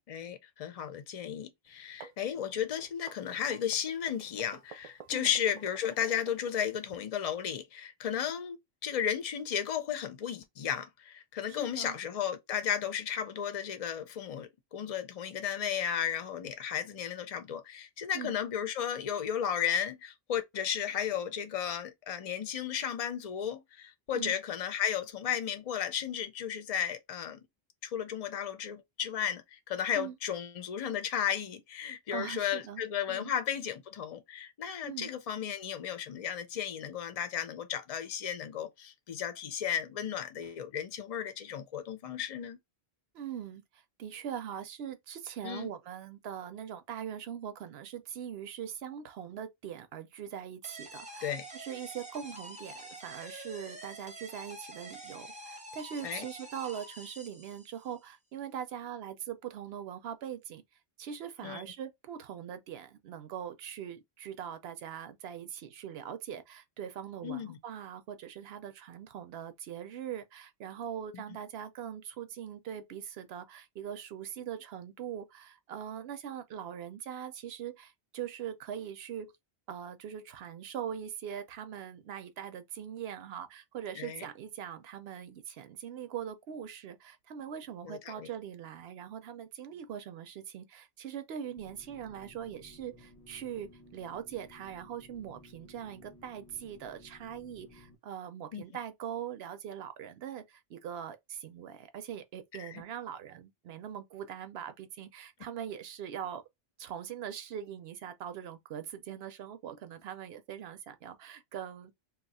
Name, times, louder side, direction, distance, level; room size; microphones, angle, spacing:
voice 1, 0.1-8.6 8.8-27.5 27.8-42.6 45.4-45.7 51.2-51.4 56.0-56.2 61.4-61.6 67.2-67.6 71.1-71.2 84.0-84.2 87.8-88.3 98.5-98.6 102.5-102.7, left 9 dB, 45° left, 0.6 m, -34 dB
sound 1, 1.7-7.0, right 7 dB, 50° right, 0.5 m, -50 dB
voice 2, 11.5-12.0 18.1-18.4 24.1-24.3 29.9-30.1 32.1-32.8 33.1-33.3 34.8-35.1 43.1-60.6 61.0-79.3 79.7-106.4 106.8-111.9, right 9 dB, 75° right, 0.8 m, -42 dB
sound 2, 50.6-58.0, right 1 dB, 10° right, 0.6 m, -47 dB
sound 3, 91.6-98.0, left 1 dB, 20° left, 0.9 m, -56 dB
2.7 x 2.3 x 4.0 m
omnidirectional pair, 1.0 m